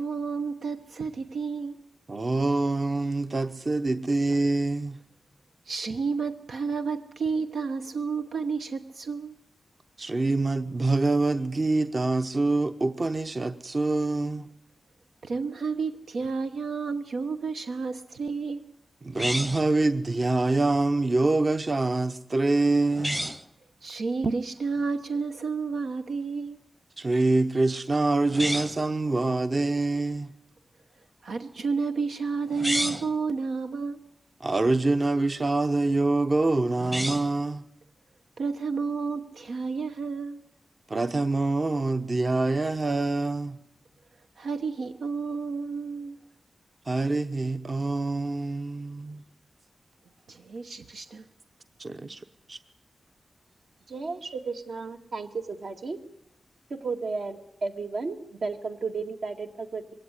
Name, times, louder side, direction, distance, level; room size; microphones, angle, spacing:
voice 1, 0.0-1.8 5.6-9.4 15.2-18.7 23.8-26.6 31.2-34.0 38.4-40.5 44.4-46.2 50.3-51.3, right 4 dB, 90° right, 0.9 m, -31 dB
voice 2, 2.1-5.0 10.0-14.5 19.0-23.2 24.2-24.3 27.0-30.3 34.4-37.6 40.9-43.6 46.9-49.2 51.8-52.2 52.5-52.6, right 2 dB, 40° right, 0.8 m, -25 dB
sound 1, 19.1-19.8 22.9-23.5 28.2-28.9 32.5-33.2 36.7-37.4, equal, 10° right, 0.8 m, -31 dB
voice 3, 53.9-56.0 56.7-59.9, right 4 dB, 70° right, 2.0 m, -33 dB
21.5 x 17.0 x 9.8 m
wide cardioid pair, 100°, 0 cm